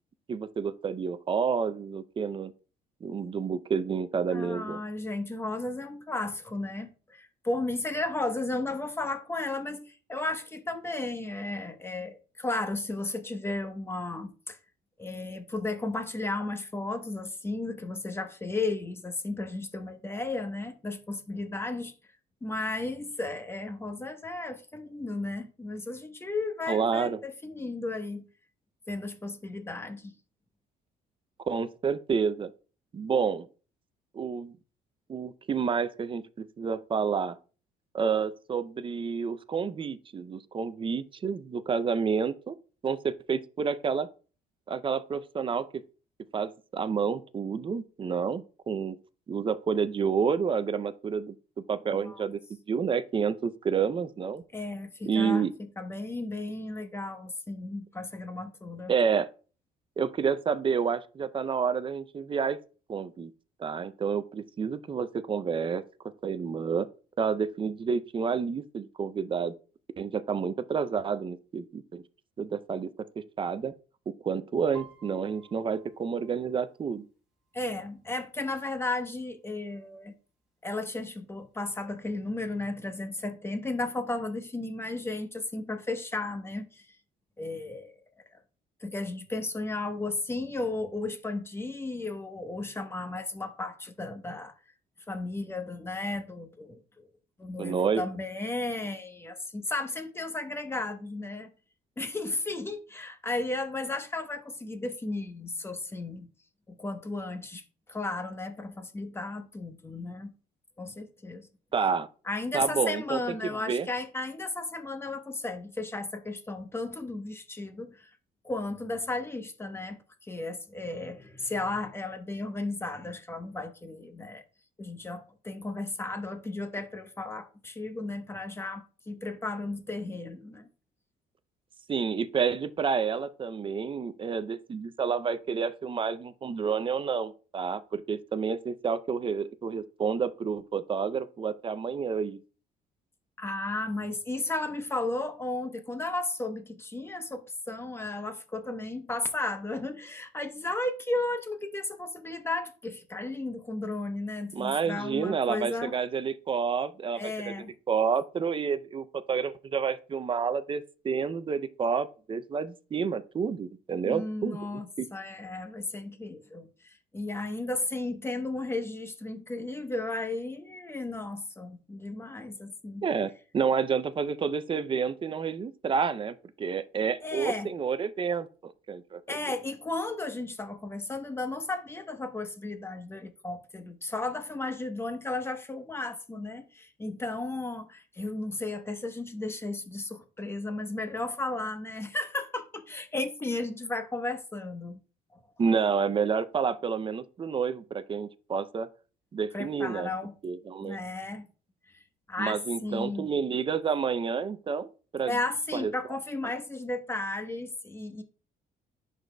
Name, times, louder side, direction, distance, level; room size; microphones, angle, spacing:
voice 1, 0.3-2.5 3.0-4.8 26.7-27.2 31.5-32.5 32.9-33.5 34.1-34.6 35.1-37.4 37.9-42.5 42.8-44.1 44.7-45.7 46.3-49.0 49.3-51.3 51.7-52.4 52.7-54.4 55.0-55.5 58.9-59.3 60.0-62.6 62.9-63.3 63.6-65.8 66.2-66.9 67.2-69.5 70.0-72.0 72.4-72.9 73.4-73.7 74.2-77.1 97.6-98.0 111.7-112.1 112.5-113.4 113.7-113.9 131.9-142.4 154.5-157.5 157.9-164.6 165.0-165.1 173.0-179.4 195.6-198.9 199.3-200.1 200.4-201.0 202.4-205.4 205.7-205.9, right 6 dB, 30° right, 0.5 m, -29 dB
voice 2, 4.3-14.6 15.0-21.9 22.4-28.3 28.9-30.1 51.9-52.2 54.5-58.9 77.5-80.1 80.6-87.0 87.4-87.9 88.8-94.5 95.1-96.8 97.4-101.5 102.0-106.3 106.8-107.6 107.9-110.3 110.8-111.5 112.2-118.1 118.4-124.4 124.8-130.7 143.4-156.0 157.1-157.7 164.0-173.1 177.2-177.7 179.3-195.0 199.5-200.3 200.8-201.5 201.9-202.0 202.3-203.3 205.3-208.2, left 2 dB, 15° left, 0.9 m, -34 dB
Piano, 74.7-78.4 78.7-79.1 79.5-80.1 80.7-80.8 81.0-82.1 82.4-82.5, right 5 dB, ahead, 3.3 m, -54 dB
11.0 x 4.0 x 2.2 m
cardioid pair, 110°, 17 cm